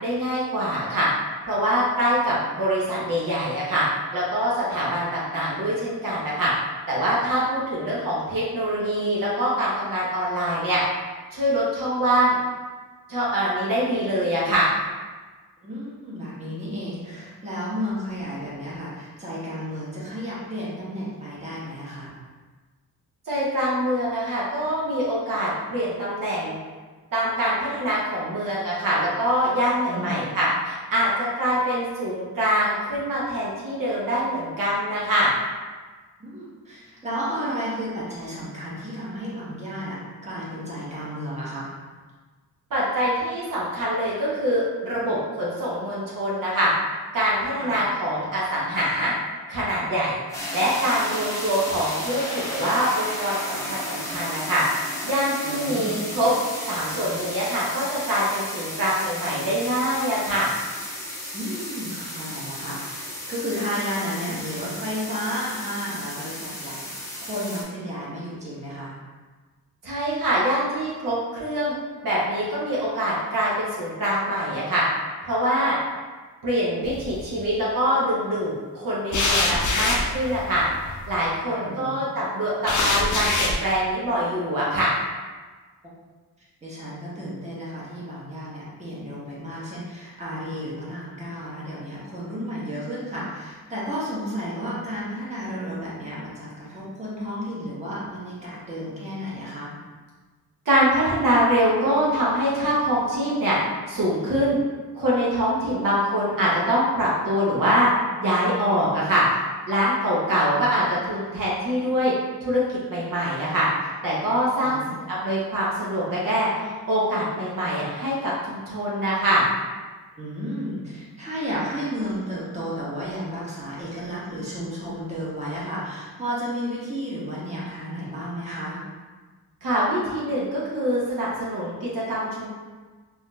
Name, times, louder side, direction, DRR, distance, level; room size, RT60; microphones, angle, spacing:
voice 1, 0.0-1.1 1.4-3.8 4.1-6.5 6.9-10.8 11.3-12.4 13.1-14.7 23.3-26.6 27.1-35.3 42.7-46.7 47.1-49.1 49.5-50.2 50.5-54.6 55.0-56.3 56.6-60.5 69.8-71.7 72.0-74.8 75.2-75.8 76.4-80.6 81.1-84.9 100.7-103.6 103.9-104.6 104.9-107.9 108.2-109.4 109.7-112.1 112.4-113.7 114.0-114.8 115.1-119.4 129.6-132.5, equal, 60° right, -6 dB, 0.8 m, -24 dB
voice 2, 15.6-22.1 29.8-30.4 36.2-41.7 47.6-47.8 55.4-56.1 61.3-68.9 81.5-82.0 86.6-99.7 114.6-114.9 120.1-128.8, equal, 20° right, -7 dB, 1.1 m, -32 dB
sound 1, 50.3-67.6, left 1 dB, 10° left, 0.8 m, -34 dB
sound 2, 76.8-77.4 79.1-81.1 82.7-83.6, left 2 dB, 55° left, 0.6 m, -24 dB
3.5 x 2.6 x 2.2 m, 1.4 s
cardioid pair, 85°, 36 cm